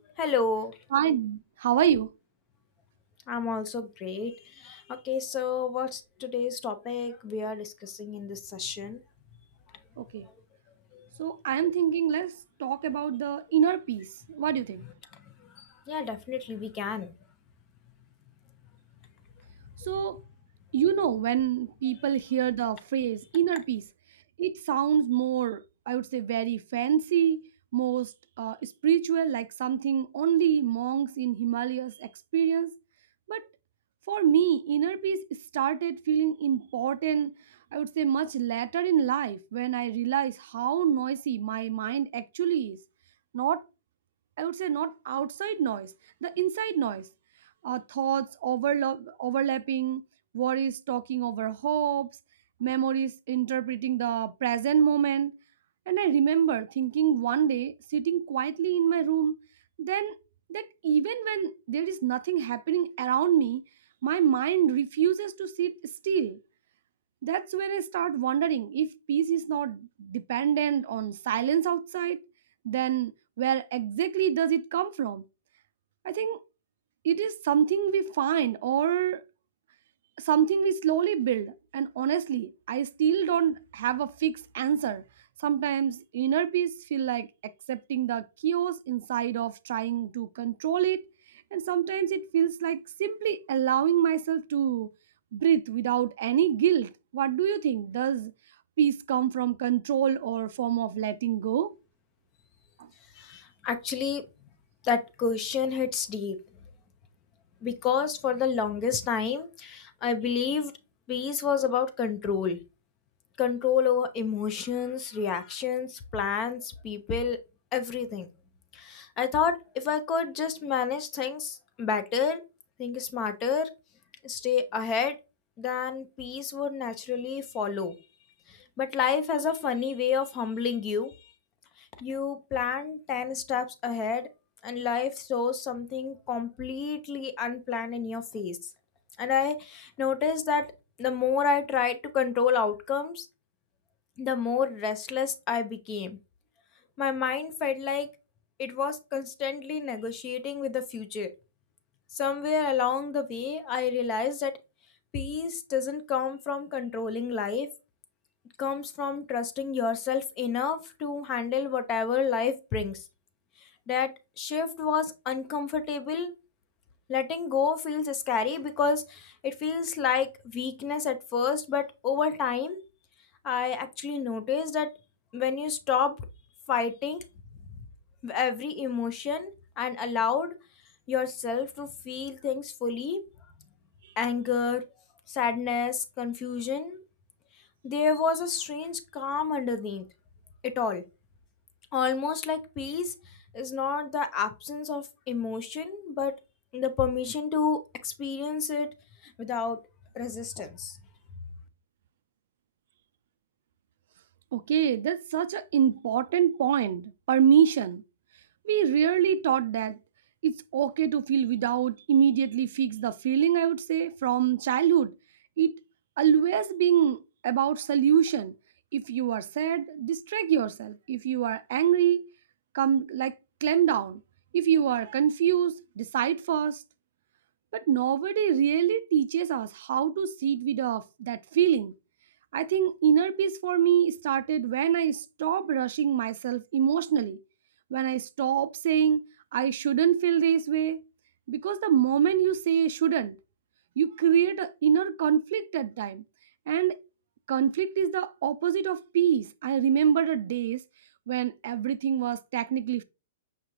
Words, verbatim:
Hello, Fine. How are you? I'm also great. Okay, so what's today's topic we are discussing in this session? Okay. So I am thinking let's talk about the inner peace. What do you think? Yeah, definitely we can. So, you know, when people hear the phrase inner peace, it sounds more, I would say, very fancy, most uh, spiritual, like something only monks in Himalayas experience. But for me, inner peace started feeling important, I would say, much later in life when I realized how noisy my mind actually is. Not I would say not outside noise, the inside noise. Uh, thoughts overlap, overlapping, worries talking over hopes, memories interpreting the present moment. And I remember thinking one day, sitting quietly in my room, then that even when there is nothing happening around me, my mind refuses to sit still. That's when I start wondering if peace is not dependent on silence outside, then where exactly does it come from? I think it is something we find or something we slowly build. And honestly, I still don't have a fixed answer. Sometimes inner peace feel like accepting the chaos inside of trying to control it, and sometimes it feels like simply allowing myself to breathe without any guilt. What do you think? Does peace come from control or form of letting go? Actually, that question hits deep because for the longest time, I believed peace was about control. Control over emotions, reactions, plans, people, everything. I thought if I could just manage things better, think smarter, stay ahead, then peace would naturally follow. But life has a funny way of humbling you. You plan ten steps ahead, and life throws something completely unplanned in your face. And I noticed that the more I tried to control outcomes, the more restless I became. My mind felt like it was constantly negotiating with the future. Somewhere along the way, I realized that peace doesn't come from controlling life, it comes from trusting yourself enough to handle whatever life brings. That shift was uncomfortable. Letting go feels scary because it feels like weakness at first, but over time, I actually noticed that when you stopped fighting every emotion and allowed yourself to feel things fully, anger, sadness, confusion, there was a strange calm underneath it all. Almost like peace is not the absence of emotion, but the permission to experience it without resistance. Okay, that's such an important point. Permission. We rarely taught that it's okay to feel without immediately fix the feeling, I would say, from childhood. It always being about solution. If you are sad, distract yourself. If you are angry, come like clamp down. If you are confused, decide first. But nobody really teaches us how to sit with a, that feeling. I think inner peace for me started when I stopped rushing myself emotionally, when I stopped saying I shouldn't feel this way. Because the moment you say shouldn't, you create an inner conflict at time. And conflict is the opposite of peace. I remember the days when everything was technically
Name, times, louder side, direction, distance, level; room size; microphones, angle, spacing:
voice 1, 0.2-0.7 3.3-9.0 10.9-11.0 15.6-17.1 103.2-104.2 104.8-106.4 107.6-110.7 111.1-112.6 113.4-117.4 117.7-118.3 118.7-122.4 122.8-123.7 124.2-125.1 125.6-127.9 128.5-131.1 132.0-134.3 134.6-138.6 139.2-140.7 141.0-143.2 144.2-146.2 147.0-148.1 148.6-151.3 152.1-154.6 155.1-157.7 158.6-163.0 163.9-166.3 167.1-172.8 173.4-174.9 175.3-176.2 176.7-177.2 178.2-179.5 179.8-180.5 181.1-183.2 184.2-184.8 185.3-187.0 187.8-190.0 190.6-191.0 191.9-193.1 193.5-196.3 196.7-198.9 199.2-199.8 200.1-201.0, left 6 dB, 30° left, 0.6 m, -29 dB
voice 2, 0.9-2.1 10.0-10.3 11.2-12.3 12.6-14.8 19.9-20.2 20.7-23.8 24.4-27.5 27.7-28.1 28.4-32.7 33.3-33.4 34.1-35.2 35.5-37.4 37.7-42.8 43.3-43.6 44.4-45.9 46.2-47.0 47.6-50.0 50.3-52.1 52.6-55.4 55.9-59.4 59.8-60.1 60.5-63.6 64.0-65.7 66.0-66.4 67.2-72.2 72.6-73.1 73.4-75.2 76.0-76.4 77.0-79.2 80.2-85.0 85.4-87.3 87.7-91.0 91.5-94.9 95.3-98.3 98.8-101.7 204.5-208.0 208.6-210.0 210.4-215.1 215.6-215.8 216.2-217.2 217.4-218.5 218.9-222.2 222.7-223.4 223.6-224.2 224.5-226.8 227.7-231.9 232.5-237.4 237.9-239.2 239.5-241.0 241.5-243.4 244.0-246.2 246.7-247.0 247.5-250.8 251.3-253.0, right 9 dB, 60° right, 0.3 m, -26 dB
5.5 x 2.4 x 3.1 m
hypercardioid pair, 135°, 0 cm